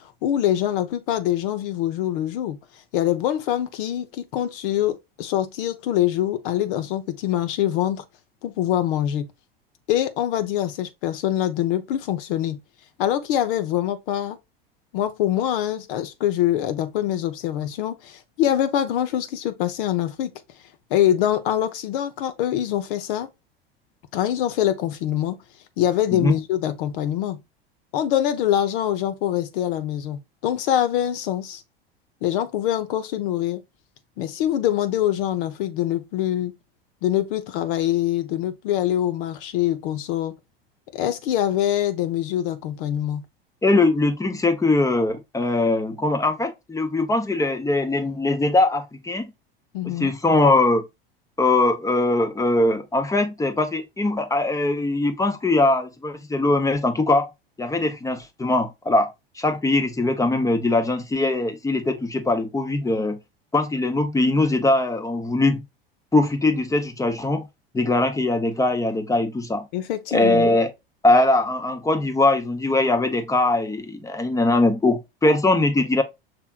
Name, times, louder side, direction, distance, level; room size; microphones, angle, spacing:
voice 1, 0.0-2.6 2.9-8.0 8.4-9.3 9.9-12.6 13.0-14.4 14.9-20.3 20.9-23.3 24.1-25.4 25.8-27.4 27.9-31.6 32.2-33.6 34.2-36.5 37.0-40.3 40.9-43.2 49.7-50.1 69.7-70.5, left 11 dB, 60° left, 0.8 m, -24 dB
voice 2, 43.6-49.3 49.8-50.8 51.4-57.3 57.6-63.2 63.5-65.6 66.1-67.5 67.7-69.7 70.1-70.7 71.0-76.0, left 2 dB, 10° left, 0.9 m, -21 dB
6.0 x 3.3 x 2.3 m
hypercardioid pair, 85°, 29 cm